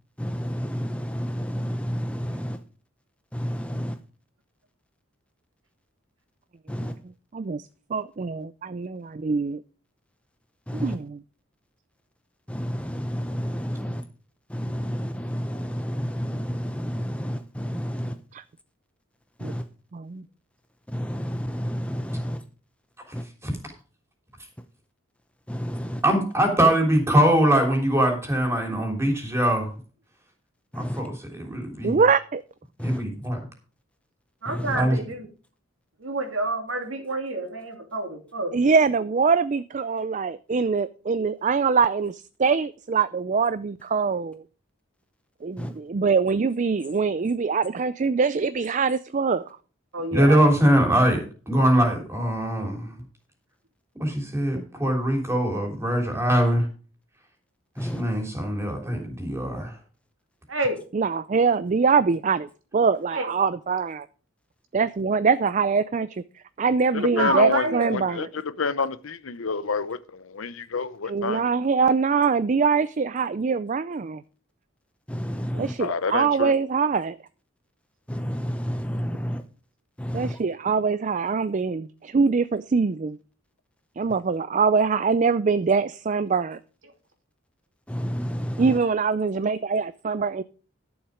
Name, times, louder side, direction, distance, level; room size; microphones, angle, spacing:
voice 1, 0.2-2.6 3.3-4.0 6.7-6.9 10.7-11.0 12.5-14.0 14.5-18.1 19.4-19.6 20.9-22.4 23.1-23.2 25.5-26.0 30.7-31.0 32.8-33.0 34.5-34.8 45.6-45.7 57.8-58.0 75.1-75.7 78.1-79.4 80.0-80.4 87.9-88.8, equal, 5° left, 0.6 m, -30 dB
voice 2, 7.3-9.6 10.7-11.2 18.3-18.4 19.4-19.5 19.9-20.2 31.8-32.4 38.5-44.4 45.4-49.6 54.5-54.6 60.9-64.1 64.7-66.2 66.6-68.3 71.0-74.2 75.5-77.2 80.1-83.2 84.0-86.6 88.6-90.4, right 5 dB, 35° right, 0.4 m, -23 dB
voice 3, 26.0-29.7 30.7-32.0 32.8-33.4 34.7-35.0 50.1-53.0 54.0-56.7 57.8-59.8, right 1 dB, 15° right, 3.2 m, -22 dB
voice 4, 34.4-35.3 36.0-38.5 49.9-50.4 60.5-60.8 63.1-63.2 66.9-67.9, right 2 dB, 75° right, 2.7 m, -28 dB
voice 5, 67.2-71.5 75.8-76.5, left 5 dB, 80° left, 0.8 m, -28 dB
12.0 x 7.2 x 5.0 m
head